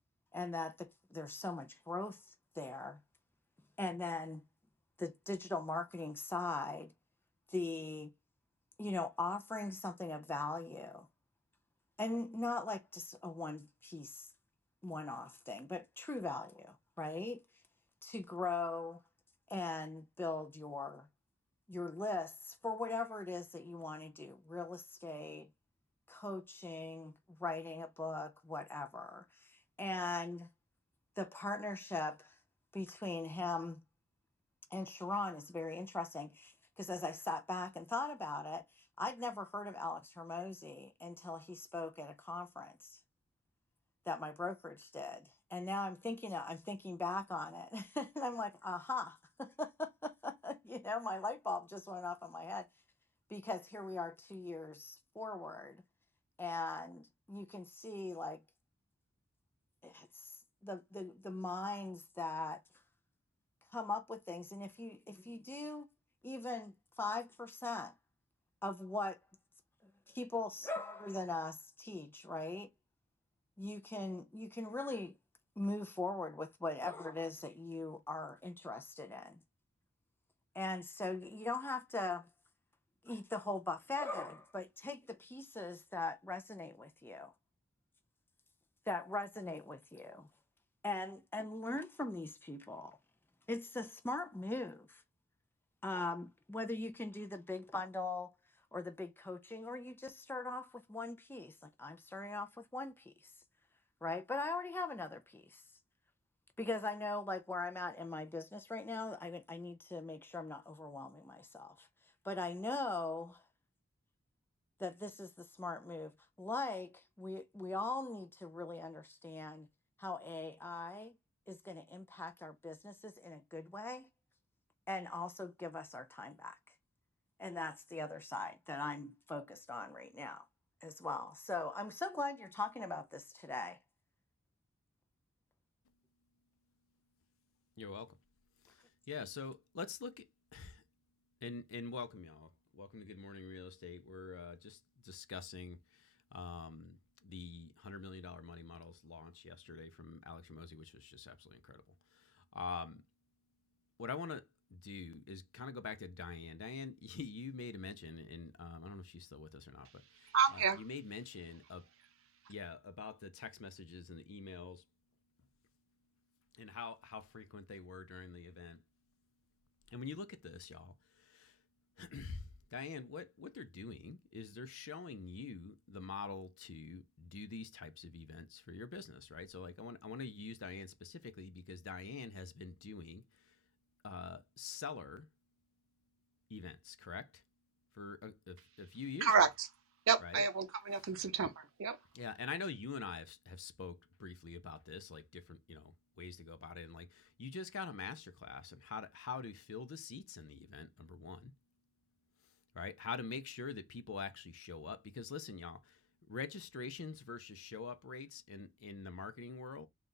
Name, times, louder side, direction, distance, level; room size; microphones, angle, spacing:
voice 1, 0.3-3.0 3.8-4.4 5.0-6.9 7.5-8.1 8.8-11.1 12.0-14.3 14.8-17.4 18.0-19.0 19.5-21.1 21.7-25.5 26.1-30.5 31.2-32.3 32.7-33.8 34.7-43.0 44.1-52.7 53.3-55.8 56.4-58.4 59.8-62.6 63.7-65.9 66.2-67.9 68.6-69.2 69.8-72.7 73.6-75.2 75.6-79.4 80.5-82.3 83.0-87.3 88.9-90.3 90.8-93.0 93.5-95.0 95.8-98.3 98.7-103.3 104.0-105.6 106.6-111.9 112.2-113.4 114.8-116.1 116.4-119.7 120.0-121.1 121.5-124.1 124.9-126.6 127.4-130.5 130.8-133.8, left 3 dB, 10° left, 0.4 m, -41 dB
voice 2, 137.8-138.2 138.6-140.8 141.4-151.8 152.1-153.0 154.0-154.5 154.7-161.8 162.5-164.8 166.6-168.8 169.9-171.6 172.0-183.5 184.0-185.3 186.5-187.4 187.9-189.3 190.2-190.4 190.9-191.0 192.1-201.5 202.7-206.0 206.3-209.9, left 5 dB, 70° left, 0.5 m, -46 dB
voice 3, 160.3-160.8 189.2-189.7 190.1-192.0, right 6 dB, 65° right, 0.6 m, -30 dB
3.9 x 2.3 x 3.7 m
head